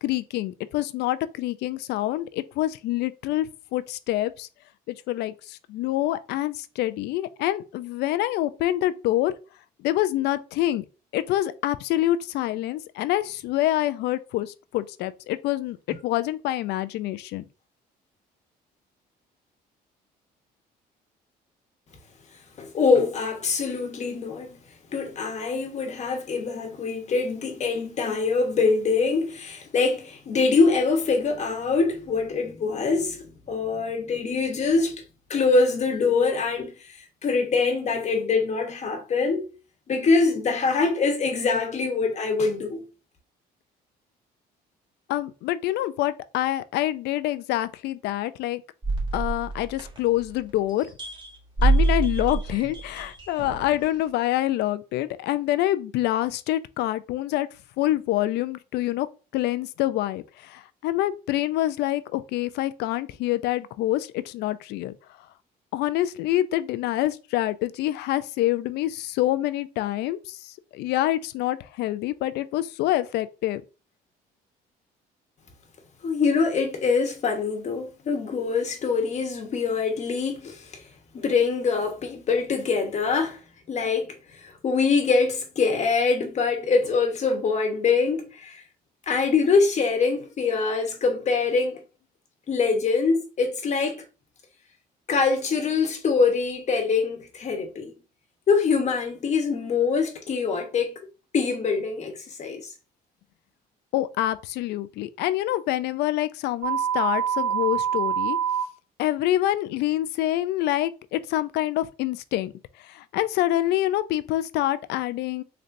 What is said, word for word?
creaking. It was not a creaking sound, it was literal footsteps which were like slow and steady. And when I opened the door, there was nothing. It was absolute silence, and I swear I heard foot- footsteps. It was it wasn't my imagination. Oh, absolutely not. Dude, I would have evacuated the entire building. Like, did you ever figure out what it was? Or did you just close the door and pretend that it did not happen? Because that is exactly what I would do. Um, but you know what? I I did exactly that. Like, uh, I just closed the door. I mean, I locked it. Uh, I don't know why I locked it, and then I blasted cartoons at full volume to you know cleanse the vibe. And my brain was like, okay, if I can't hear that ghost, it's not real. Honestly, the denial strategy has saved me so many times. Yeah, it's not healthy, but it was so effective. You know, it is funny though. The ghost stories weirdly bring uh, people together. Like, we get scared, but it's also bonding. And you know, sharing fears, comparing legends, it's like cultural storytelling therapy. You know, humanity's most chaotic team building exercise. Oh, absolutely. And you know, whenever like someone starts a ghost story, everyone leans in like it's some kind of instinct. And suddenly, you know, people start adding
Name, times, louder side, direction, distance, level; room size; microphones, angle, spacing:
voice 1, 0.0-4.5 4.9-9.4 9.8-10.9 11.1-15.8 16.0-17.4 45.1-48.6 49.1-50.9 51.6-57.5 57.8-59.1 59.3-64.9 65.7-73.6 103.9-108.4 109.0-112.5 112.8-115.4, left 14 dB, 80° left, 0.4 m, -26 dB
voice 2, 22.6-24.6 24.9-35.0 35.3-39.5 39.9-42.8 76.0-80.8 81.1-83.4 83.7-88.6 89.1-91.8 92.5-94.0 95.1-97.9 98.5-101.0 101.3-102.7, left 4 dB, 45° left, 1.1 m, -24 dB
sound 1, 48.8-50.4 50.8-53.8, right 3 dB, 25° right, 1.3 m, -26 dB
sound 2, 106.6-108.6, right 8 dB, 80° right, 2.1 m, -25 dB
3.9 x 3.2 x 2.6 m
cardioid pair, 110°, 17 cm